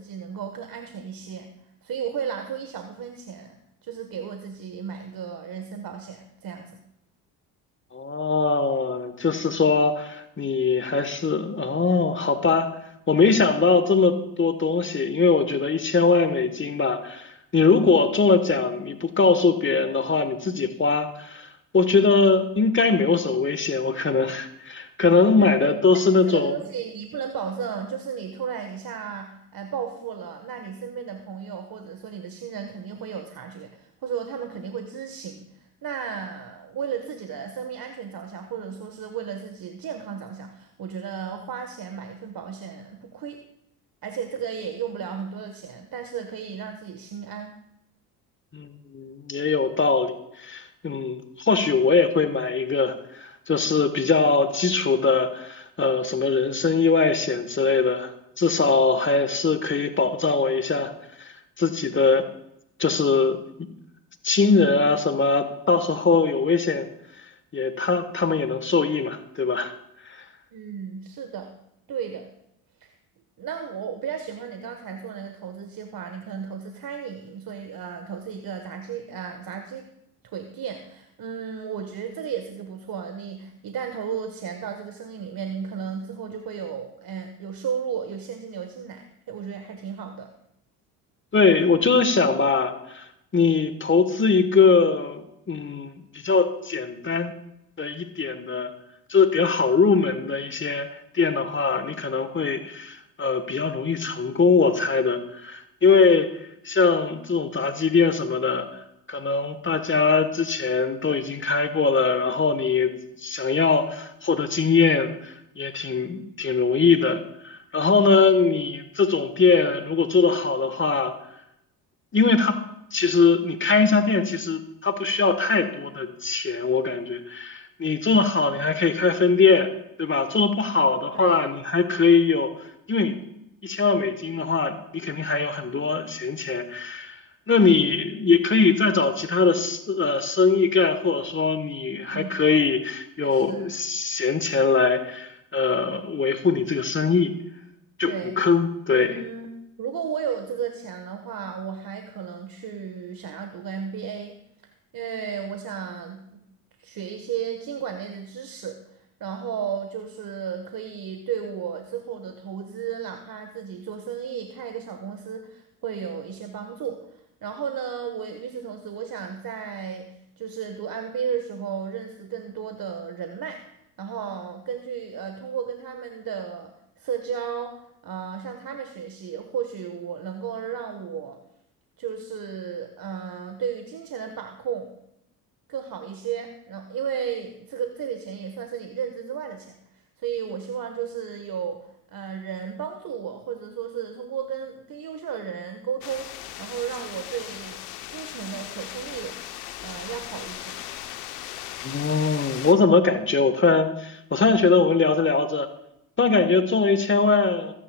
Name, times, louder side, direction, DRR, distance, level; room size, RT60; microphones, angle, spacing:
voice 1, 0.0-1.5 1.8-3.6 3.8-6.8 25.3-25.6 26.1-43.4 44.0-47.6 70.5-71.5 71.9-72.3 72.8-72.9 73.4-79.8 80.3-90.3 130.7-131.4 142.1-142.4 143.2-143.7 148.1-148.4 148.9-149.5 149.8-154.3 154.9-156.4 156.8-173.6 174.0-181.4 182.0-184.9 185.7-197.8 198.1-199.4 199.8-200.8, right 8 dB, 45° right, 6 dB, 1.4 m, -34 dB
voice 2, 7.9-12.7 13.1-26.5 48.5-58.1 58.4-60.9 61.2-62.2 62.8-63.4 64.2-66.9 67.5-69.7 91.3-93.0 93.3-95.9 96.2-97.3 97.8-98.7 99.1-100.9 101.1-106.3 106.6-108.7 109.1-121.1 122.1-122.6 122.9-129.7 130.0-132.5 132.9-133.1 133.6-137.2 137.5-147.3 148.0-149.1 201.8-205.7 206.2-207.7, left 4 dB, 25° left, 10 dB, 1.3 m, -21 dB
sound 1, 196.0-202.7, left 13 dB, 80° left, 1.0 m, -38 dB
26.0 x 10.0 x 2.3 m, 0.79 s
hypercardioid pair, 60°, 47 cm